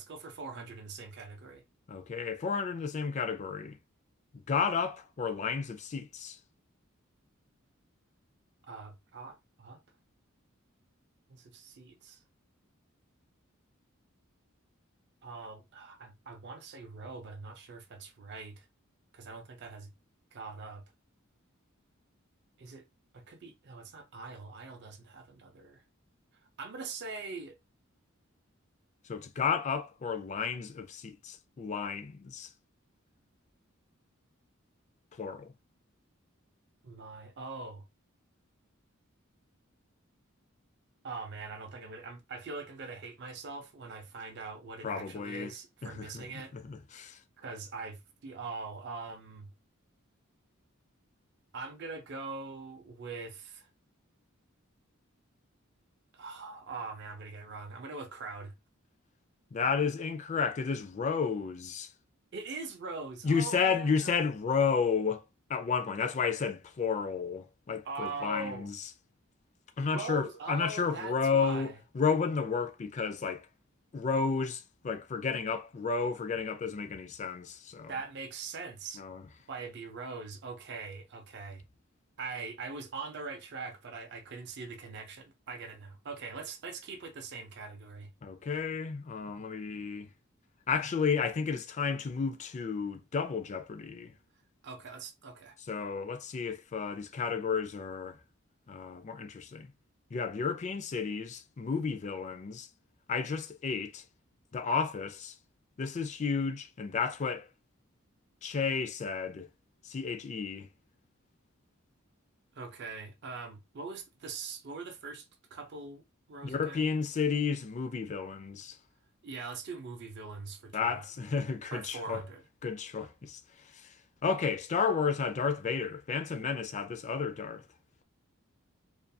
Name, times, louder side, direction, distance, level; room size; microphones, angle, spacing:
voice 1, 0.0-1.6 8.6-9.8 11.3-12.2 15.2-18.7 19.1-19.9 20.3-20.8 22.6-22.8 23.1-25.8 26.6-27.6 36.8-37.8 41.0-46.5 47.4-49.5 51.5-53.7 56.1-58.5 62.3-64.2 67.8-68.7 69.8-71.7 77.9-79.0 79.5-81.6 82.2-88.1 94.6-95.6 112.5-116.0 116.3-116.9 119.2-121.1 121.7-122.4, right 4 dB, 55° right, 0.4 m, -42 dB
voice 2, 1.9-3.8 4.5-6.4 29.1-32.5 35.1-35.5 44.8-45.5 45.8-47.2 59.5-61.9 63.2-65.2 65.5-68.8 69.8-73.5 73.9-77.9 78.9-79.3 88.2-90.1 90.7-94.1 95.7-98.2 98.7-99.7 100.1-102.7 103.1-104.0 104.5-105.3 105.8-107.5 108.4-109.5 109.8-110.7 116.4-118.8 120.7-122.2 122.6-124.0 124.2-127.6, left 5 dB, 35° left, 0.4 m, -32 dB
2.4 x 2.2 x 2.6 m
head